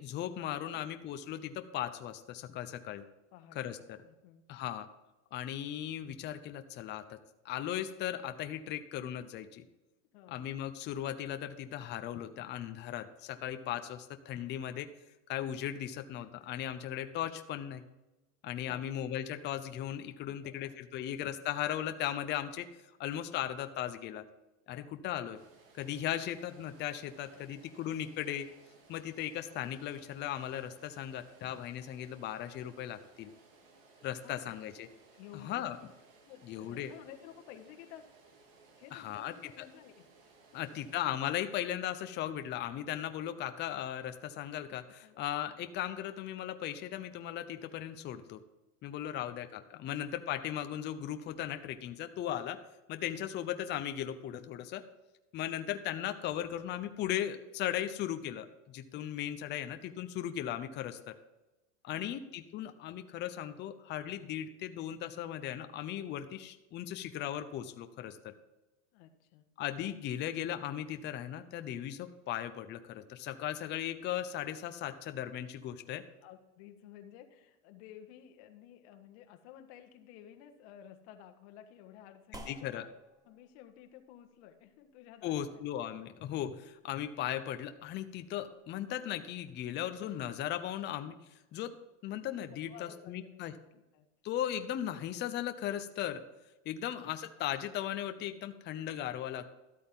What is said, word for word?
झोप मारून आम्ही पोहोचलो तिथं पाच वाजता सकाळ-सकाळी खरंच तर. पहाटे. हं. हां. आणि विचार केला चला आता आलोयच तर आता ही ट्रेक करूनच जायची. हो. आम्ही मग सुरुवातीला तर तिथं हरवलो त्या अंधारात. सकाळी पाच वाजता थंडीमध्ये काय उजेड दिसत नव्हता आणि आमच्याकडे टॉर्च पण नाही. आणि आम्ही बापरे! मोबाईलच्या टॉर्च घेऊन इकडून-तिकडे फिरतोय. एक रस्ता हरवला त्यामध्ये आमचे अल्मोस्ट अर्धा तास गेला. अरे कुठं आलोय? कधी ह्या शेतात ना त्या शेतात, कधी तिकडून इकडे. मग तिथे एका स्थानिकला विचारलं, "आम्हाला रस्ता सांगा." त्या भाईने सांगितलं, "बाराशे रुपये लागतील रस्ता सांगायचे." एवढे? हां, एवढे. रस्ता सांगायचे लोकं पैसे घेतात? हे हां, तुमच्यासाठी तिथं चांगलं आहे. अ, तिथं आम्हालाही पहिल्यांदा असा शॉक भेटला. आम्ही त्यांना बोललो, "काका अ, रस्ता सांगाल का?" "अ, एक काम करा तुम्ही मला पैसे द्या, मी तुम्हाला तिथपर्यंत सोडतो." मी बोललो, "राहू द्या काका." मग नंतर पाठीमागून जो ग्रुप होता ना ट्रेकिंगचा तो आला. मग त्यांच्यासोबतच आम्ही गेलो पुढं थोडंसं. मग नंतर त्यांना कव्हर करून आम्ही पुढे चढाई सुरू केलं. जिथून मेन चढाई आहे ना, तिथून सुरू केलं आम्ही खरंच तर. आणि तिथून आम्ही खरं सांगतो हार्डली दीड ते दोन तासामध्ये आहे ना, आम्ही वरती श उंच शिखरावर पोहोचलो खरंच तर. अच्छा. आधी गेल्या-गेल्या आम्ही तिथं आहे ना, त्या देवीचं पाय पडलं खरं तर. सकाळ-सकाळी एक अ, साडे सहा दरम्यानची गोष्ट आहे. अगदीच म्हणजे देवीनी अ, म्हणजे असं म्हणता येईल, की देवीनेच अ, रस्ता दाखवला, की एवढ्या अगदी अडचणीतून खरं. आम्ही शेवटी इथे पोहोचलोय तुझ्या पोहोचलो दर्शनासाठी. आम्ही. हो, आम्ही पाय पडलं आणि तिथं म्हणतात ना, की गेल्यावर जो नजारा पाहून आम्ही जो म्हणतात ना, दीड थकवा तास तुम्ही काय विसरला. तो एकदम नाहीसा झाला खरंच तर. एकदम असं ताजेतवानेवरती एकदम थंड गारवा लागतो.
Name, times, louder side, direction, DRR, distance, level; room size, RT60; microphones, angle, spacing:
voice 1, 0.0-3.1 3.6-4.0 4.5-4.9 5.3-7.2 7.4-9.6 10.3-14.9 15.3-17.8 18.4-22.7 23.0-24.3 24.7-25.4 25.7-28.5 28.9-33.3 34.0-34.9 35.3-35.8 36.5-36.9 38.9-39.3 40.5-48.4 48.8-52.6 52.9-54.8 55.3-61.1 61.8-68.3 69.6-76.0 82.5-82.9 85.2-91.2 91.5-93.5 94.2-96.2 96.7-99.5, left 11 dB, 30° left, 8 dB, 0.7 m, -37 dB
voice 2, 0.5-0.8 3.3-4.7 10.1-10.5 18.7-18.9 20.3-20.7 24.7-24.9 27.3-27.9 34.2-34.6 35.2-35.6 36.3-38.1 38.5-40.1 40.5-40.8 44.7-45.2 45.5-45.6 49.0-49.3 49.7-49.9 58.9-59.0 61.9-62.1 68.9-69.4 76.2-82.9 83.2-85.6 92.7-94.1 96.8-97.1, left 10 dB, 60° left, 7 dB, 1.5 m, -54 dB
sound 1, 25.3-41.0, right 3 dB, 85° right, 2.9 m, -62 dB
sound 2, 82.3-91.1, right 1 dB, 10° right, 0.9 m, -58 dB
13.0 x 8.5 x 3.7 m, 1.1 s
supercardioid pair, 145°, 39 cm